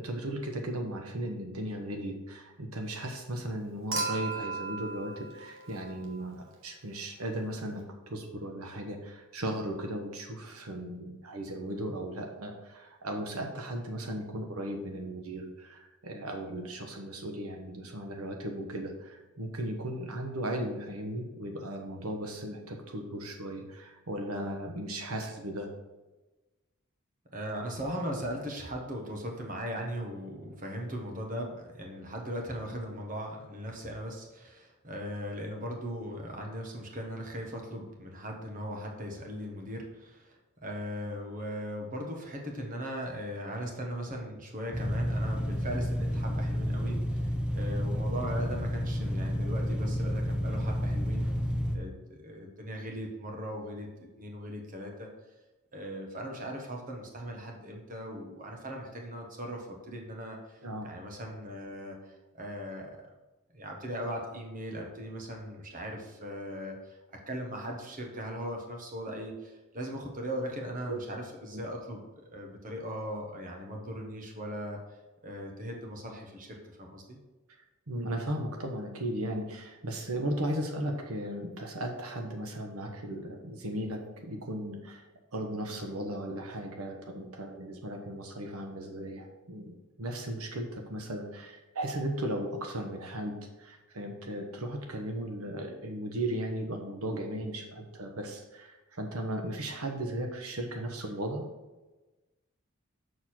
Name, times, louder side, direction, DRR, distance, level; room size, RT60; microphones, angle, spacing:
voice 1, 0.0-25.7 60.6-60.9 70.9-71.0 71.5-71.6 77.9-101.5, right 1 dB, 90° right, 3 dB, 1.2 m, -36 dB
Human group actions / Chink clink / Liquid, 3.9-6.3 7.8-7.9, right 3 dB, 60° right, 1.5 m, -36 dB
voice 2, 27.3-51.3 51.7-55.1 55.7-63.0 63.5-72.0 72.3-74.8 75.2-77.2, equal, 40° right, 1 dB, 1.3 m, -38 dB
sound 1, 44.7-51.8, equal, 5° right, 0.7 m, -30 dB
6.6 x 6.6 x 4.4 m, 1.1 s
head